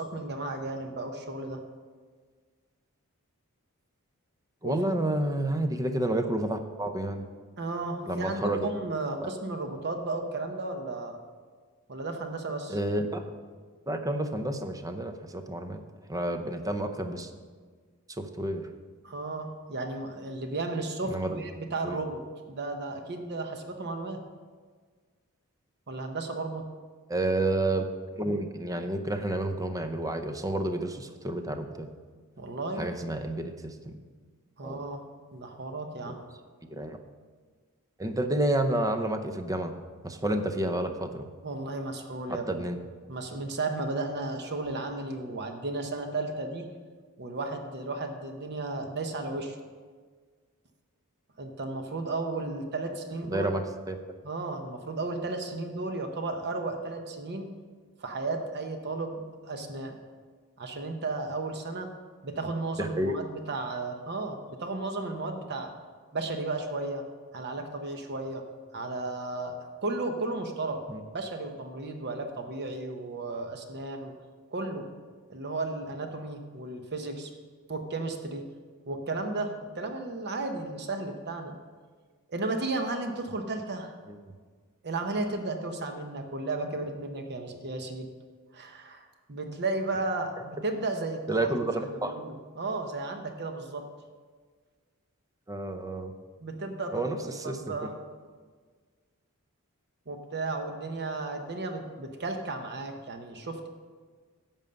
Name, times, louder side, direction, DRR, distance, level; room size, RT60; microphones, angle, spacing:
voice 1, 0.0-1.6 4.6-4.9 7.6-11.2 11.9-12.8 19.0-24.2 25.9-26.7 32.4-32.9 34.6-35.0 35.3-36.2 41.4-42.6 43.1-46.7 47.2-49.6 51.4-53.6 54.2-57.5 58.0-60.0 60.6-61.9 62.2-65.7 66.1-67.0 67.3-68.4 68.7-70.8 71.1-74.1 74.5-74.9 75.3-77.3 77.7-78.4 78.9-81.6 82.3-84.0 84.8-88.1 88.5-91.5 91.8-93.9 96.4-97.0 97.4-97.9 100.1-103.7, right 2 dB, 50° right, 5 dB, 0.9 m, -34 dB
voice 2, 4.6-7.2 8.1-8.7 12.7-13.2 13.9-15.8 16.1-17.3 18.2-18.7 21.1-21.4 21.8-22.0 27.1-27.9 28.2-31.9 32.8-34.0 34.6-34.8 36.7-37.0 38.0-39.7 40.0-41.3 42.3-42.8 53.2-53.6 53.9-54.0 62.8-63.1 70.9-71.0 91.3-92.1 95.5-96.1 96.9-97.9, right 1 dB, 15° right, 7 dB, 0.7 m, -30 dB
11.0 x 7.3 x 5.2 m, 1.5 s
head